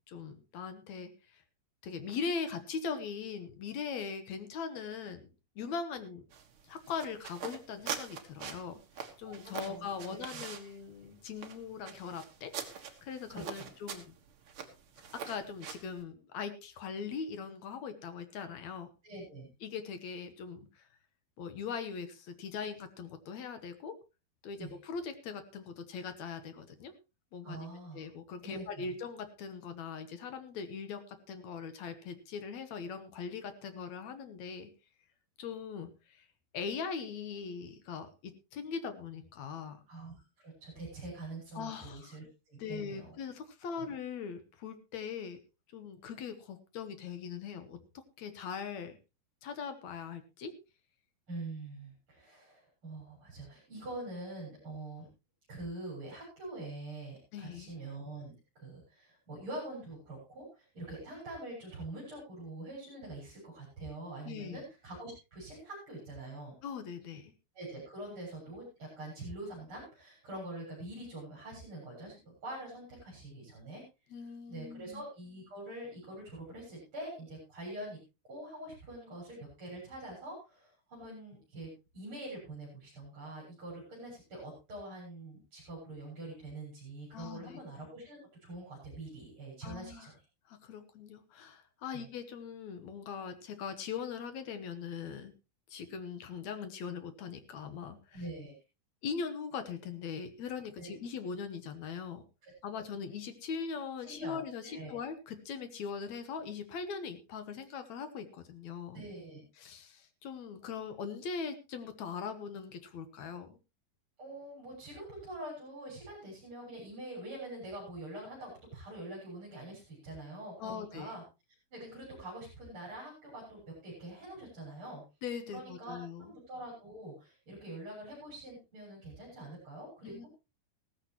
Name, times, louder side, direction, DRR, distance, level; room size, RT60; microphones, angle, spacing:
voice 1, 0.1-1.4 1.8-5.3 5.6-6.2 6.7-14.1 15.3-18.9 19.6-20.9 21.4-24.0 24.4-26.9 27.3-27.7 27.9-34.7 35.4-36.3 36.5-39.8 41.6-42.2 42.6-45.4 45.7-47.8 48.2-49.0 49.4-50.5 57.3-57.7 64.3-64.6 66.6-67.3 74.1-75.0 87.1-87.6 89.6-90.1 90.5-95.3 95.7-98.2 99.0-102.2 102.6-109.0 109.6-113.6 120.6-121.1 125.2-126.3 130.0-130.3, left 6 dB, 65° left, 10 dB, 2.0 m, -41 dB
sound 1, 6.3-16.0, right 7 dB, 55° right, 1.5 m, -44 dB
voice 2, 9.2-10.7 13.3-13.7 19.0-19.5 24.6-24.8 27.4-28.1 28.4-28.9 39.9-43.1 43.8-43.9 51.3-55.1 55.5-66.5 67.5-73.8 74.5-78.0 78.3-90.1 91.9-92.1 98.1-98.5 100.8-100.9 102.4-102.5 104.1-105.0 108.9-109.4 114.2-121.2 121.7-125.0 125.5-130.3, right 1 dB, 30° right, -5 dB, 7.2 m, -45 dB
16.5 x 14.0 x 3.0 m, 0.28 s
omnidirectional pair, 4.4 m